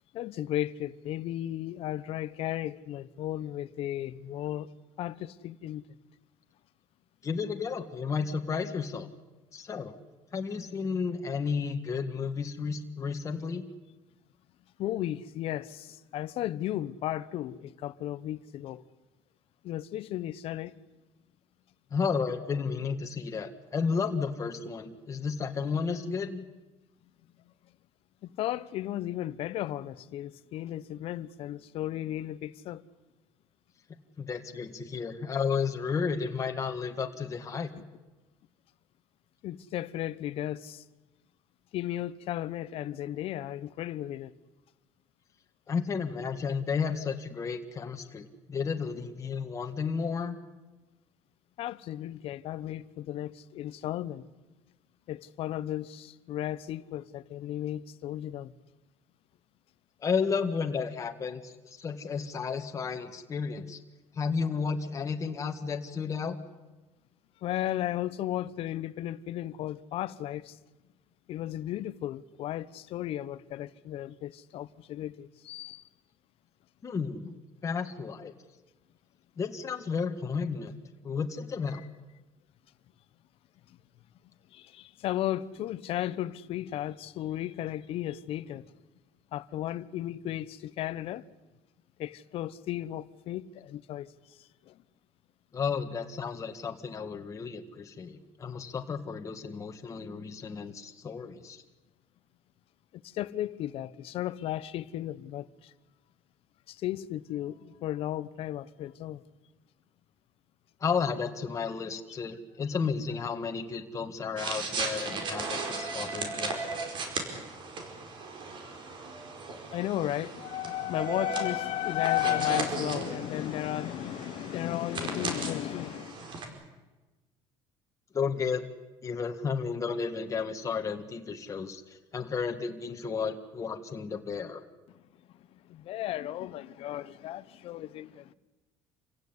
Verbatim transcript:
That's a great tip. Maybe I'll try carrying my phone with a more artistic intent. Give it a go. You might surprise yourself. So, have you seen any good movies re- recently? Movies, yes. I saw Dune Part two a couple of weeks ago. It was visually stunning. Oh, I've been meaning to see that. I love the first one. Is the second one as good? I thought it was even better, honestly. The scale is immense and the story really picks up. That's great to hear. I was worried it might not live up to the hype. It definitely does. Timothée Chalamet and Zendaya are incredible in it. I can imagine they have such great chemistry. Did it leave you wanting more? Absolutely, I can't wait for the next installment. It's one of those rare sequels that elevates the original. I love when that happens. Such a satisfying experience. Have you watched anything else that stood out? Well, I also watched an independent film called Past Lives. It was a beautiful, quiet story about connection and missed opportunities. Hmm, past lives. That sounds very poignant. What's it about? It's about two childhood sweethearts who reconnect years later after one immigrates to Canada. It explores theme of fate and choices. Oh, that sounds like something I would really appreciate. I'm a sucker for those emotionally resonant stories. It's definitely that. It's not a flashy film, but it stays with you for a long time after it's over. I'll add that to my list too. It's amazing how many good films are out there and haven't discovered yet. I know, right? My watch list is as miles long, and then there are there are all the T V shows too. Don't get even, I mean, don't even get me started on T V shows. I'm currently binge wa- watching The Bear. The Bear, oh my gosh, that show is incredible.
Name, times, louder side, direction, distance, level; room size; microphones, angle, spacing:
voice 1, 0.1-4.7 5.0-5.8 14.8-18.8 19.6-20.7 28.2-32.8 37.8-37.9 39.4-40.8 41.7-44.3 51.6-54.2 55.1-58.5 67.4-70.6 71.3-75.9 81.7-81.8 83.7-83.8 84.5-88.7 89.3-91.3 92.0-94.8 103.0-105.7 106.7-109.2 119.7-126.3 134.9-135.0 135.3-138.3, left 13 dB, 60° left, 0.9 m, -34 dB
voice 2, 7.2-9.1 9.5-9.9 10.3-13.6 21.9-26.5 34.2-37.7 45.7-50.4 60.0-63.8 64.1-66.4 76.8-77.4 77.6-78.3 79.4-80.7 81.0-81.8 95.5-101.6 110.8-116.6 128.1-128.6 129.0-134.6, left 5 dB, 30° left, 1.8 m, -32 dB
sound 1, 114.4-126.4, right 4 dB, 45° right, 4.8 m, -37 dB
27.0 x 16.5 x 9.9 m
cardioid pair, 130°, 11 cm